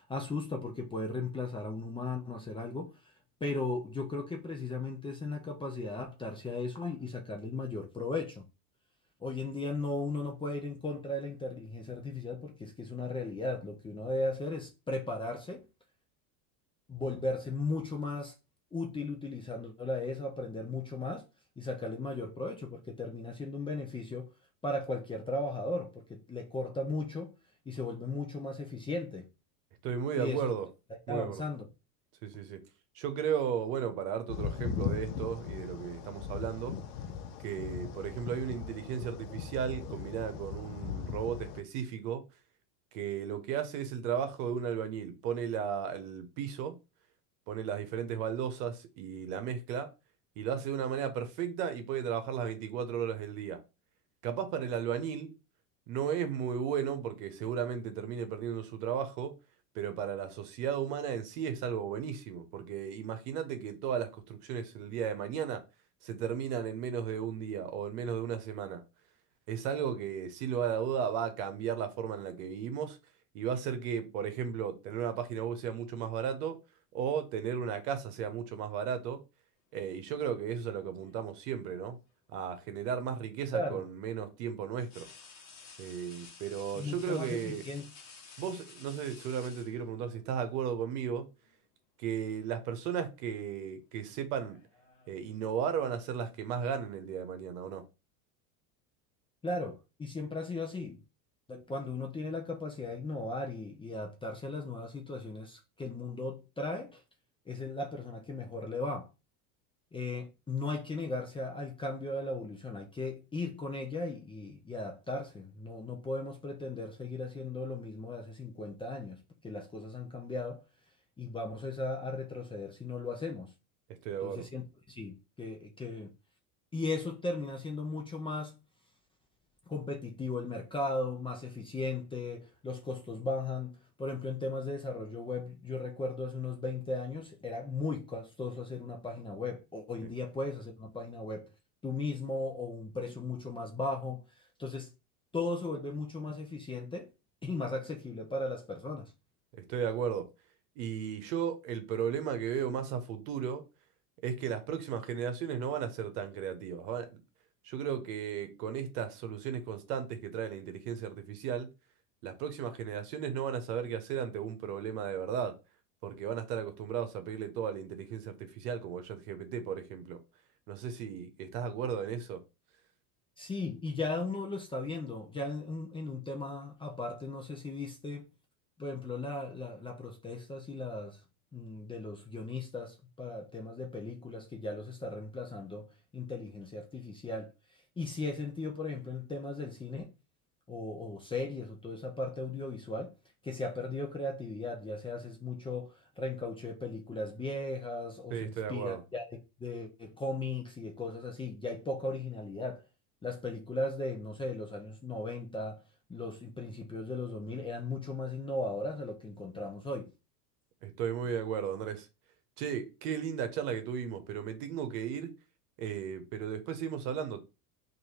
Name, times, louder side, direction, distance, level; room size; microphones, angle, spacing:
voice 1, 0.0-2.9 3.4-8.4 9.2-15.6 16.9-18.4 18.7-21.2 21.6-24.3 24.6-27.3 27.7-29.3 30.1-30.5 31.1-31.7 83.5-83.8 86.7-87.8 99.4-101.0 101.5-107.0 107.5-109.1 109.9-120.6 121.2-123.5 124.2-126.1 126.7-128.6 129.7-141.5 141.8-144.2 144.6-144.9 145.3-147.1 147.4-149.1 173.4-178.3 178.8-181.2 181.5-185.9 186.1-187.5 188.0-190.1 190.7-193.1 193.4-202.8 203.2-205.8 206.1-210.1, left 2 dB, 10° left, 0.5 m, -37 dB
voice 2, 29.8-30.7 31.1-31.4 32.2-32.7 32.9-36.8 37.4-42.2 42.9-46.7 47.5-49.9 50.4-53.6 54.2-55.4 55.9-59.3 59.7-65.6 66.0-68.8 69.5-73.0 73.3-76.6 76.9-79.2 79.7-82.0 82.3-85.1 85.8-87.6 88.4-91.3 92.0-94.6 95.1-97.9 124.0-124.5 149.6-150.3 150.8-153.6 154.2-157.2 157.6-161.7 162.2-165.6 166.0-170.2 170.7-172.4 198.3-199.0 210.8-212.1 212.6-215.4 215.8-217.4, right 8 dB, 70° right, 1.0 m, -35 dB
sound 1, 34.3-41.6, left 7 dB, 65° left, 0.7 m, -38 dB
sound 2, 80.5-81.3 83.1-83.3 84.8-90.2 91.4-91.6 92.0-92.8 93.1-93.4 94.3-96.9, left 5 dB, 35° left, 1.1 m, -55 dB
3.0 x 2.7 x 4.2 m
supercardioid pair, 115°, 48 cm